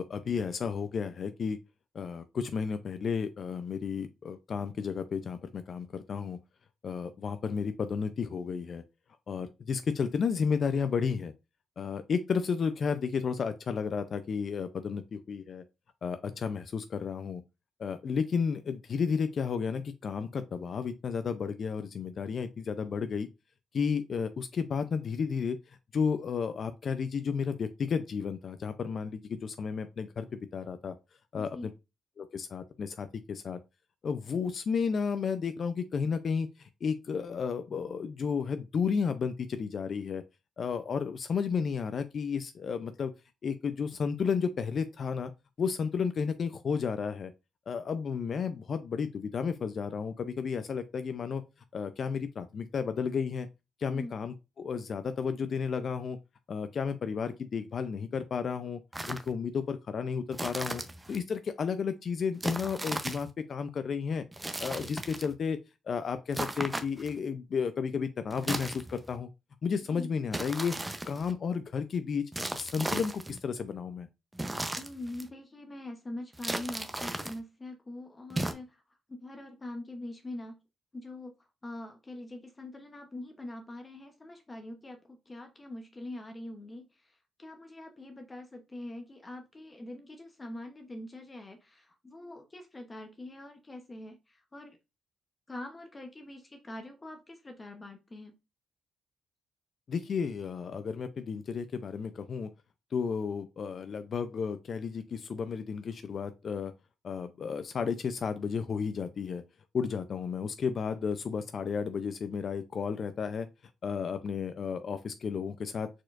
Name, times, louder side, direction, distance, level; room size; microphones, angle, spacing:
voice 1, 0.0-1.6 1.9-6.4 6.8-8.8 9.3-11.3 11.8-15.6 16.0-17.4 17.8-23.3 23.7-25.6 25.9-30.9 31.3-31.7 32.2-33.6 34.0-40.2 40.6-43.1 43.4-45.3 45.6-47.3 47.7-51.4 51.7-53.5 53.8-56.2 56.5-58.8 59.1-60.8 61.1-64.2 64.6-65.6 65.9-69.3 69.6-70.8 71.1-74.1 99.9-102.5 102.9-106.7 107.0-109.4 109.7-113.5 113.8-115.9, left 6 dB, 50° left, 0.4 m, -32 dB
voice 2, 31.3-31.7 53.9-54.1 69.9-70.1 74.8-78.8 79.1-80.6 80.9-94.8 95.5-98.3, left 1 dB, 20° left, 0.7 m, -43 dB
sound 1, 58.9-59.3 60.3-61.2 62.4-63.3 64.3-65.3 66.3-67.2 68.3-69.2 70.3-71.3 72.3-73.4 74.3-75.3 76.3-77.4 78.3-78.5, right 1 dB, 15° right, 0.6 m, -36 dB
4.5 x 4.3 x 2.4 m
cardioid pair, 90°, 0 cm